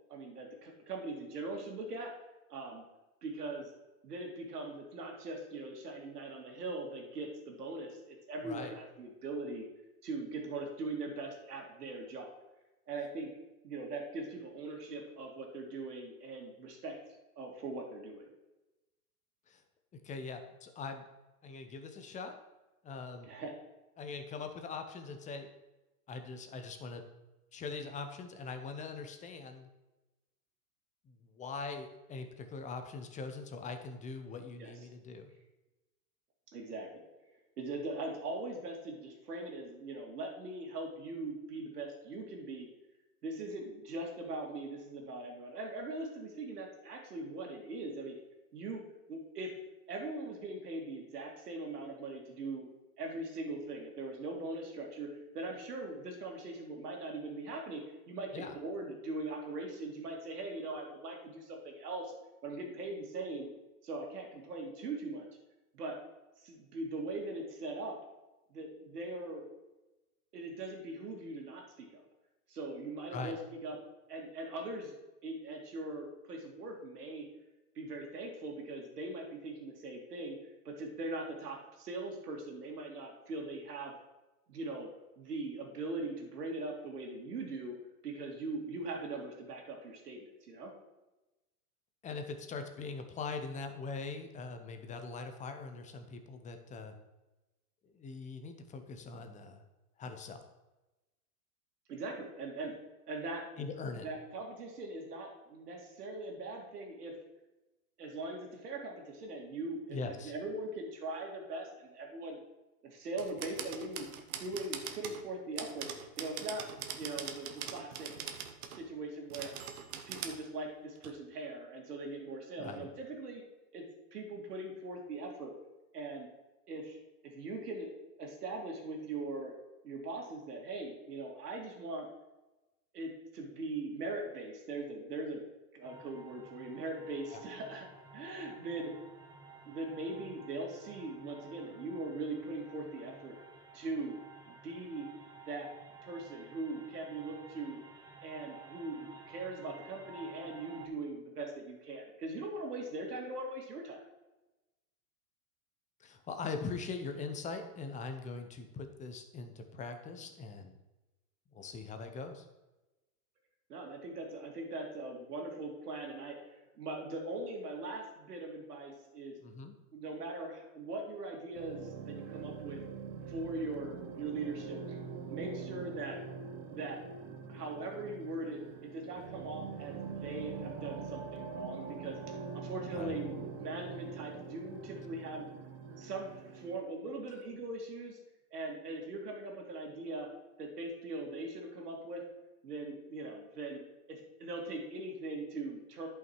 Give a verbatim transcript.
I mean, that the co- companies in general should look at, um, because then it becomes, it's not just, you know, the shiny knight on the hill that gets the bonus. It's everyone right. has the ability to get the bonus doing their best at their job. And I think, you know, that gives people ownership of what they're doing and respect of, for what they're doing. Okay, yeah. So I'm, I'm going to give this a shot. Um, I'm going to come up with options and say, I just, I just want to share these options, and I want to understand why any particular option is chosen so I can do what you yes. need me to do. Exactly. It's, it's always best to just frame it as, you know, let me help you be the best you can be. This isn't just about me. This is about everyone. And realistically speaking, that's actually what it is. I mean, you, if everyone was getting paid the exact same amount of money to do every single thing, if there was no bonus structure, then I'm sure this conversation might not even be happening. You might get yeah. bored of doing operations. You might say, hey, you know, I would like to do something else, but I'm getting paid the same, so I can't complain too, too much. But the way that it's set up, that they're, it doesn't behoove you to not speak up. So you might as well speak up, and, and others in, at your place of work may be very thankful because they might be thinking the same thing, but since they're not the top salesperson, they might not feel they have, you know, the ability to bring it up the way that you do because you, you have the numbers to back up your statements, you know? And if it starts being applied in that way, uh, maybe that'll light a fire under some people that uh, you need to focus on uh, how to sell. Exactly. And, and, and that, that competition is not necessarily a bad thing if, as long as it's a fair competition and you, yes. everyone can try their best and everyone, if sales are based on you doing, putting forth the effort, you know, it's not, you know, the, the classic situation where people just like this person's hair and so they get more sales. Right. You know, typically it's people putting forth the effort. And if, if you can establish with your, your bosses that, hey, you know, I just want it to be merit-based. There's a, there's a, Uh, code word for you, merit-based, then, then maybe they'll see, once again, that you are really putting forth the effort to be that person who can be looked to and who cares about the company and you doing the best that you can. Because you don't want to waste their time, you don't want to waste your time. Well, I appreciate your insight, and I'm going to put this into practice, and we'll see how that goes. No, I think that's I think that's a wonderful plan, and I my the only my last bit of advice is mm-hmm. no matter what your ideas that you come up with for your your leadership, make sure that that however you word it, it does not come off as they have done something wrong, because unfortunately management types do typically have some form a little bit of ego issues, and, and if you're coming up with an idea that they feel they should have come up with, then, you know, then if they'll take anything to turn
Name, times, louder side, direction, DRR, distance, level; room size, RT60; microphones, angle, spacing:
voice 1, 0.1-2.1 2.5-2.8 3.2-3.7 4.0-9.7 10.0-12.4 12.9-13.3 13.6-16.9 17.4-18.3 23.3-23.5 34.6-34.7 36.5-37.0 37.6-42.7 43.2-48.2 48.5-48.8 49.1-49.5 49.9-52.7 53.0-55.1 55.3-62.1 62.4-63.5 63.8-65.3 65.7-66.0 66.4-68.0 68.5-69.5 70.3-72.0 72.5-73.4 73.6-73.8 74.1-75.0 75.2-77.3 77.8-80.4 80.6-83.9 84.5-84.9 85.2-87.8 88.0-90.7 101.9-102.8 103.1-103.4 104.0-107.1 108.0-112.4 112.8-114.1 114.4-115.9 116.2-116.7 117.0-118.1 118.7-119.5 120.1-123.4 123.7-123.8 124.1-125.5 125.9-126.3 126.7-127.0 127.2-127.9 128.2-129.6 129.8-132.1 132.9-135.4 135.7-137.9 138.1-138.9 139.6-143.4 143.7-144.2 144.5-145.1 145.4-145.7 146.0-147.8 148.2-154.0 163.7-166.4 166.8-169.3 169.9-172.8 173.3-175.0 175.3-176.2 176.7-177.0 177.5-182.2 182.5-185.5 186.0-188.2 188.5-190.3 190.6-192.2 192.6-196.1, right 2 dB, 85° right, 2 dB, 2.5 m, -41 dB
voice 2, 8.4-8.7 19.5-19.6 19.9-21.0 21.4-22.4 22.8-23.3 24.0-25.5 26.1-27.0 27.5-29.7 31.0-35.3 58.3-58.6 73.1-73.4 92.0-97.0 97.8-99.6 100.0-100.4 103.6-104.1 109.9-110.3 122.6-122.9 137.3-137.4 156.0-160.8 161.5-162.5 169.4-169.8 182.9-183.2, left 4 dB, 15° left, 7 dB, 0.8 m, -42 dB
sound 1, 113.2-115.2 115.6-118.8 119.3-120.4 121.0-121.1, right 8 dB, 70° right, 1.3 m, -42 dB
sound 2, 135.8-150.9, right 4 dB, 10° right, 0.5 m, -54 dB
sound 3, 171.6-186.8, right 5 dB, 40° right, 1.0 m, -44 dB
11.0 x 5.7 x 4.6 m, 1.0 s
hypercardioid pair, 135°, 45 cm